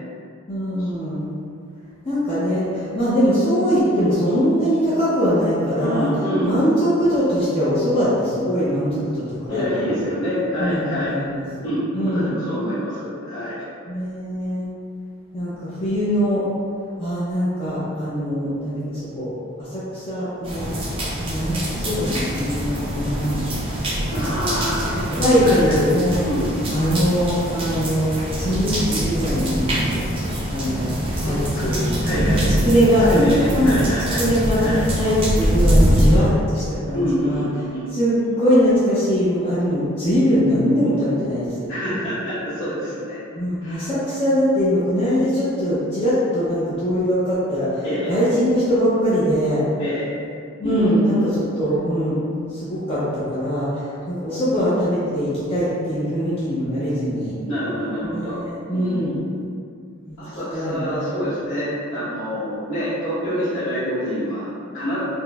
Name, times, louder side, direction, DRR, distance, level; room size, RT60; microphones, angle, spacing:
voice 1, 0.5-1.3 2.1-6.1 6.4-9.8 10.6-12.3 13.9-14.7 15.3-16.4 17.0-19.3 19.6-20.7 21.2-23.7 24.0-24.3 24.9-26.3 26.7-30.0 30.5-30.9 31.2-32.2 32.6-33.9 34.2-34.6 35.0-37.5 37.9-41.7 43.4-49.6 50.6-52.2 52.5-57.3 58.0-59.1 60.1-60.2 60.5-61.2, equal, 25° left, -11 dB, 0.5 m, -22 dB
voice 2, 5.8-6.5 9.5-11.1 11.6-13.7 24.1-25.7 26.2-26.5 31.2-31.6 32.0-32.6 33.1-34.2 34.6-34.8 36.9-37.9 41.7-43.2 43.6-43.9 47.8-48.1 49.8-50.1 50.6-51.3 57.4-58.4 58.7-59.1 60.2-65.0, equal, 70° left, -16 dB, 0.9 m, -26 dB
sound 1, 20.4-36.2, equal, 25° right, 0.4 m, -23 dB
4.2 x 2.0 x 2.3 m, 2.3 s
head